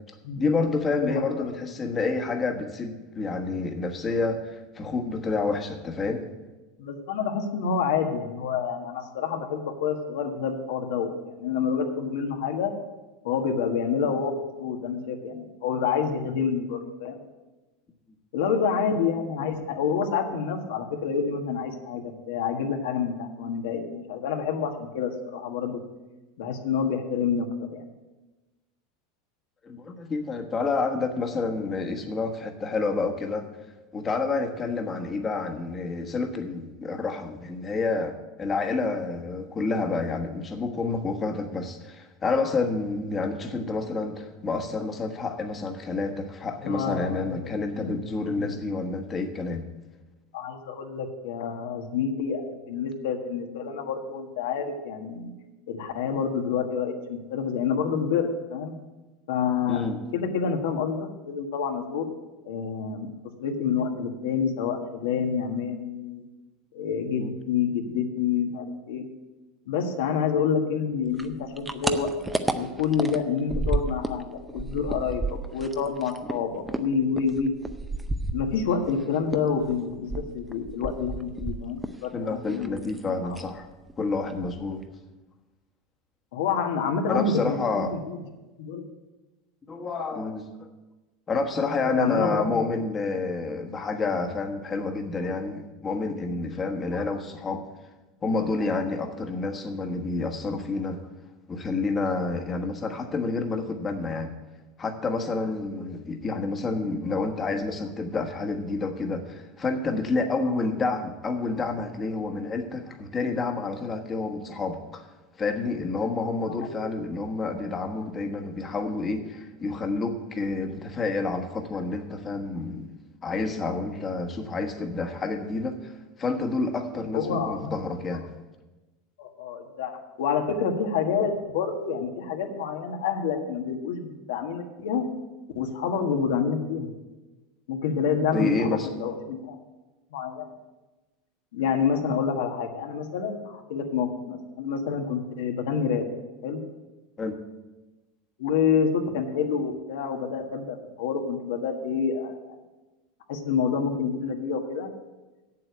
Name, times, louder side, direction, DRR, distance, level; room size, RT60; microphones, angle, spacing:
voice 1, 0.3-6.2 29.6-33.5 33.9-49.7 59.7-60.0 67.2-67.3 82.1-83.7 84.0-84.8 87.1-87.9 89.7-90.7 91.3-97.6 98.2-101.0 101.5-104.3 104.8-115.1 115.4-122.9 123.2-128.2 138.3-138.9 147.2-147.4, left 3 dB, 25° left, 5 dB, 1.2 m, -29 dB
voice 2, 0.9-1.5 6.8-12.7 13.2-17.3 18.3-25.8 26.4-27.8 46.6-48.5 50.3-55.3 55.7-58.7 59.3-59.8 60.1-62.0 62.4-63.1 63.4-66.3 66.7-69.1 69.7-72.1 72.6-77.5 78.3-82.8 83.2-83.4 86.3-88.2 88.6-88.9 91.8-92.7 116.5-116.8 127.1-127.7 129.2-135.0 135.5-136.9 137.7-139.6 140.1-140.5 141.5-146.0 146.4-146.6 148.4-152.5 153.3-154.9, left 6 dB, 85° left, 4 dB, 1.5 m, -28 dB
sound 1, 71.1-74.2 74.5-79.0 79.3-82.1 82.3-83.0 83.3-83.6 83.9-84.0 84.3-84.8, right 2 dB, 10° right, 0.6 m, -31 dB
8.0 x 7.6 x 8.2 m, 1.1 s
supercardioid pair, 135°, 0 cm